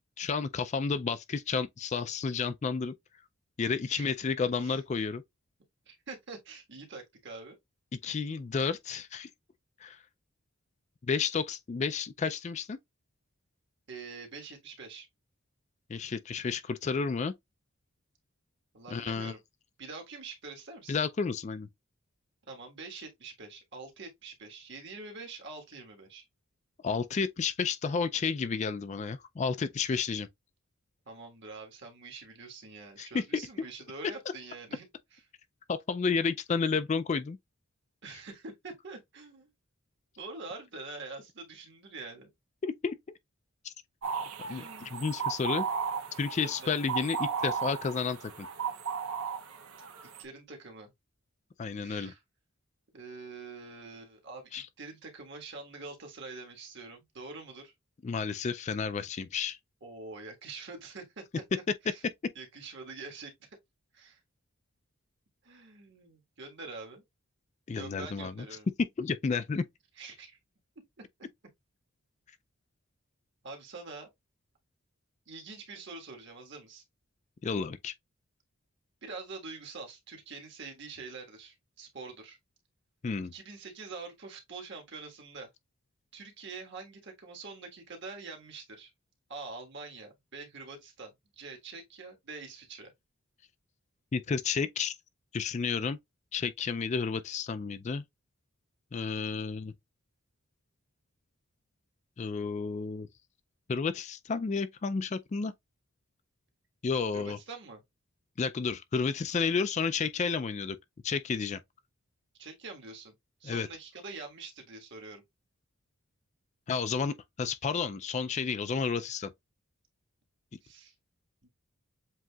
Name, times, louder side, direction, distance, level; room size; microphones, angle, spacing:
voice 1, 0.2-2.9 3.6-5.2 8.0-9.3 9.8-10.0 11.0-12.8 15.9-17.3 18.9-19.3 20.9-21.7 26.8-30.3 33.0-33.4 35.7-37.4 42.6-42.9 43.6-43.7 44.5-45.7 46.2-48.5 51.6-52.1 54.5-54.7 58.0-59.6 67.7-68.4 69.0-69.6 77.4-77.9 83.0-83.3 94.1-95.0 95.3-96.0 96.3-98.0 98.9-99.7 102.2-103.1 103.7-105.5 106.8-107.4 108.4-110.8 111.0-111.6 113.4-113.7 116.7-119.3, left 5 dB, 35° left, 0.3 m, -31 dB
voice 2, 5.9-7.6 13.9-15.1 18.7-19.4 19.8-20.9 22.5-26.2 31.0-34.8 35.1-35.2 36.6-36.8 38.0-39.5 40.2-42.3 44.4-44.9 46.4-46.7 50.0-50.9 51.8-52.2 52.9-57.7 59.8-61.2 61.8-62.0 62.3-63.6 63.9-64.2 65.4-67.0 67.7-68.7 70.0-70.4 73.4-74.1 75.3-76.8 79.0-82.4 83.3-85.5 86.1-88.9 89.3-92.9 107.1-107.8 112.4-113.1 113.4-115.2 120.6-120.9 121.4-121.5, right 3 dB, 55° right, 1.6 m, -45 dB
sound 1, 44.0-50.2, right 6 dB, 85° right, 0.8 m, -35 dB
7.4 x 2.8 x 2.3 m
head